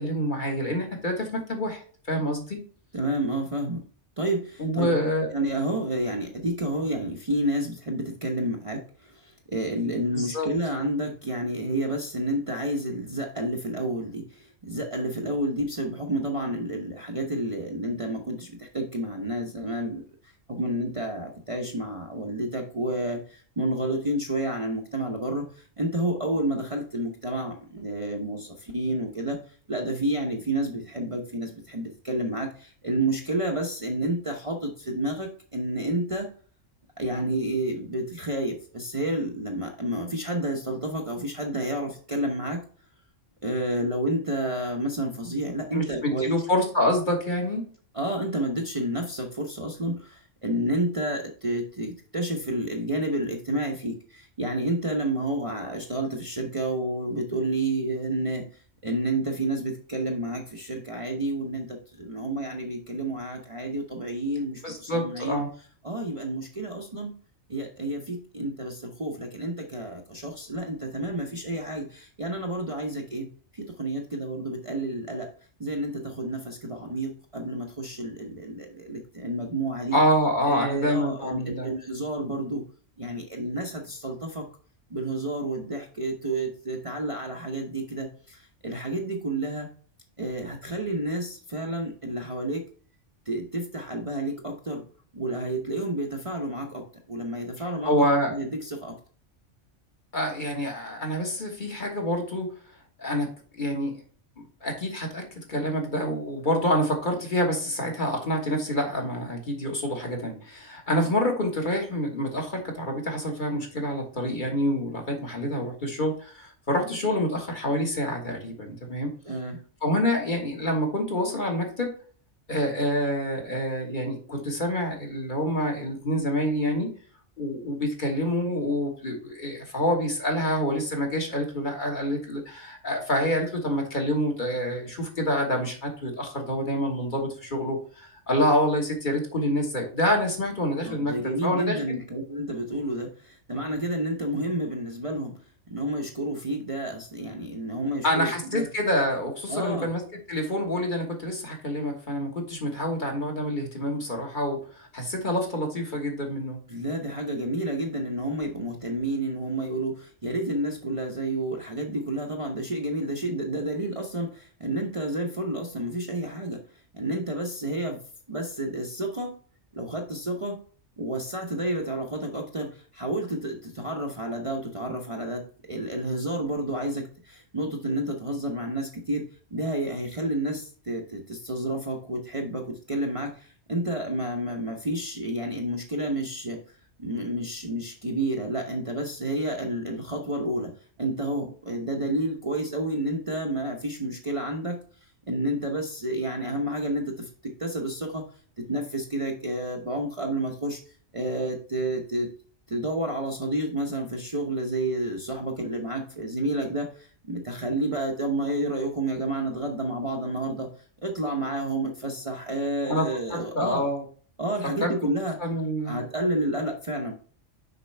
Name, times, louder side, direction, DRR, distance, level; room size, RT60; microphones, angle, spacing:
voice 1, 0.0-2.6 4.6-5.3 10.1-10.5 45.7-47.7 64.6-65.5 79.9-81.7 97.8-98.3 100.1-102.5 103.0-104.0 104.4-119.1 119.8-121.9 122.5-126.9 127.4-141.1 141.4-142.0 148.0-150.0 150.3-156.6 212.9-214.0 214.6-214.9 215.4-216.0, equal, 45° left, 1 dB, 1.6 m, -27 dB
voice 2, 2.9-3.8 4.2-4.9 5.3-29.4 29.7-36.3 37.0-42.6 43.4-46.4 47.9-58.5 58.8-65.4 65.8-67.1 67.5-73.3 73.5-75.3 75.6-80.0 80.5-82.6 83.0-84.5 84.9-89.7 90.2-92.6 93.3-94.8 95.1-97.9 98.3-99.0 119.2-119.6 140.8-145.4 145.7-148.6 149.5-149.9 156.7-166.6 166.9-168.0 168.3-169.3 169.7-170.6 171.0-175.4 175.7-186.6 187.0-190.7 191.0-194.8 195.3-198.3 198.6-200.8 201.1-202.3 202.7-210.7 211.0-213.9 214.4-215.4 215.8-217.1, right 1 dB, 30° right, 1 dB, 0.8 m, -30 dB
6.7 x 5.2 x 3.3 m, 0.43 s
omnidirectional pair, 1.2 m